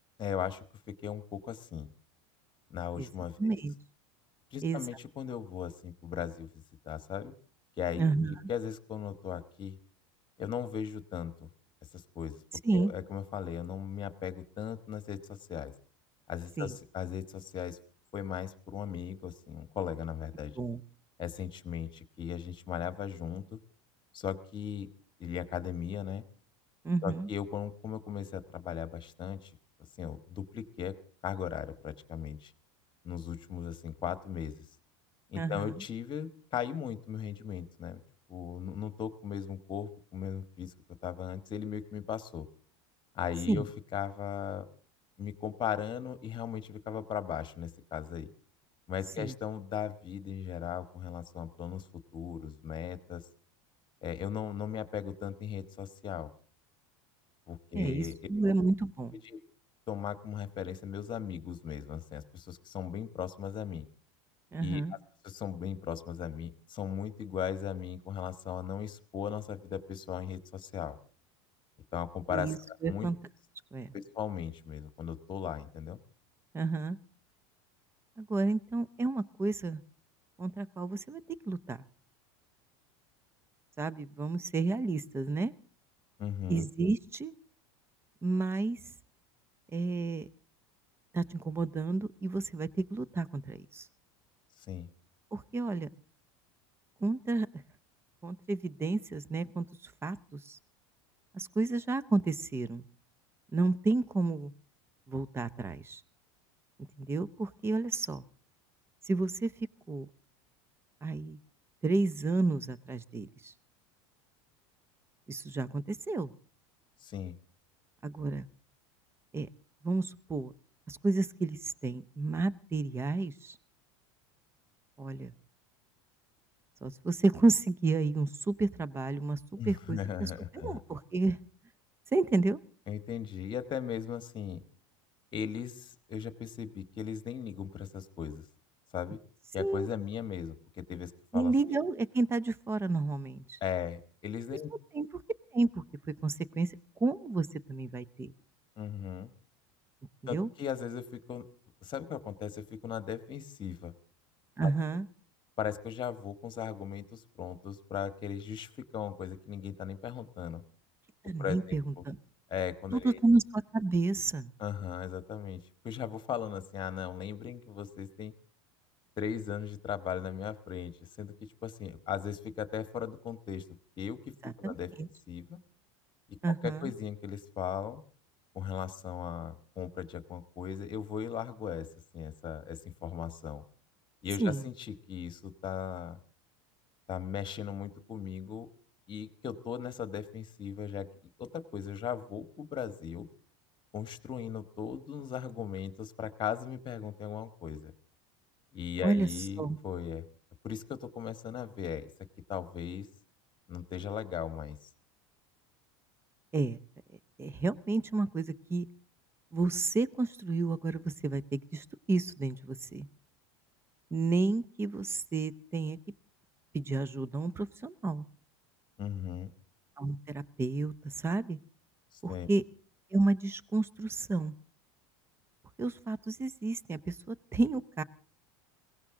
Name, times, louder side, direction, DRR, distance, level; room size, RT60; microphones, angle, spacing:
voice 1, 0.2-1.9 2.7-3.5 4.5-6.5 6.8-7.3 7.8-9.8 10.4-11.5 11.9-12.4 12.7-15.7 16.3-17.8 18.1-20.5 21.2-23.6 24.1-24.9 25.2-26.2 27.0-29.5 30.0-30.9 31.2-32.5 33.0-34.6 35.3-38.0 38.3-40.7 41.0-42.5 43.1-44.7 45.2-48.3 48.9-51.9 52.1-53.2 54.0-56.3 57.5-58.2 59.2-59.4 59.9-63.9 64.6-64.8 65.2-71.0 71.9-73.1 73.9-76.0 86.2-86.7 94.7-94.9 117.0-117.4 129.6-130.8 132.9-134.6 135.3-138.4 138.9-139.2 139.5-141.8 143.6-144.7 148.8-149.3 150.3-151.4 151.8-153.9 154.6-154.7 155.6-160.6 161.4-162.0 162.5-163.2 164.6-168.3 169.2-171.3 171.6-173.7 174.0-174.2 174.6-174.9 175.3-175.6 176.6-178.0 178.5-181.9 182.1-183.6 184.2-186.2 187.1-188.7 189.1-191.1 191.4-193.3 193.9-197.9 198.7-200.2 200.6-202.1 202.5-203.1 203.7-204.9 219.0-219.5 222.1-222.5, left 9 dB, 30° left, 13 dB, 1.4 m, -38 dB
voice 2, 3.4-3.7 4.6-4.8 7.9-8.4 12.6-12.9 16.6-16.7 20.6-20.8 26.8-27.3 35.4-35.8 43.5-43.6 49.2-49.3 57.7-59.2 64.5-64.9 72.3-73.2 73.7-73.9 76.5-77.0 78.2-79.8 80.4-81.2 81.5-81.8 83.8-85.5 86.5-87.3 88.2-88.8 89.7-90.3 91.1-93.9 95.3-95.9 97.0-97.5 98.2-100.6 101.3-102.8 103.5-104.5 105.1-106.0 106.8-108.2 109.1-109.5 109.9-110.1 111.0-111.4 111.8-113.5 115.3-116.3 118.0-118.5 119.3-119.5 119.8-120.5 120.9-123.6 125.0-125.3 126.8-129.4 129.6-130.3 130.6-131.4 132.1-132.6 139.6-139.9 141.3-143.6 144.9-145.1 145.5-145.8 146.2-146.7 147.0-148.3 150.3-150.5 154.6-155.1 161.2-162.2 162.9-164.5 174.4-175.1 176.4-176.9 184.4-184.6 199.0-199.3 199.6-199.8 206.5-206.8 207.4-208.9 209.5-213.1 214.1-216.0 216.7-218.2 220.0-221.6 222.2-222.6 223.1-224.5 225.8-228.0, right 3 dB, 15° right, 19 dB, 0.7 m, -31 dB
21.5 x 17.0 x 3.8 m, 0.40 s
supercardioid pair, 115°, 15 cm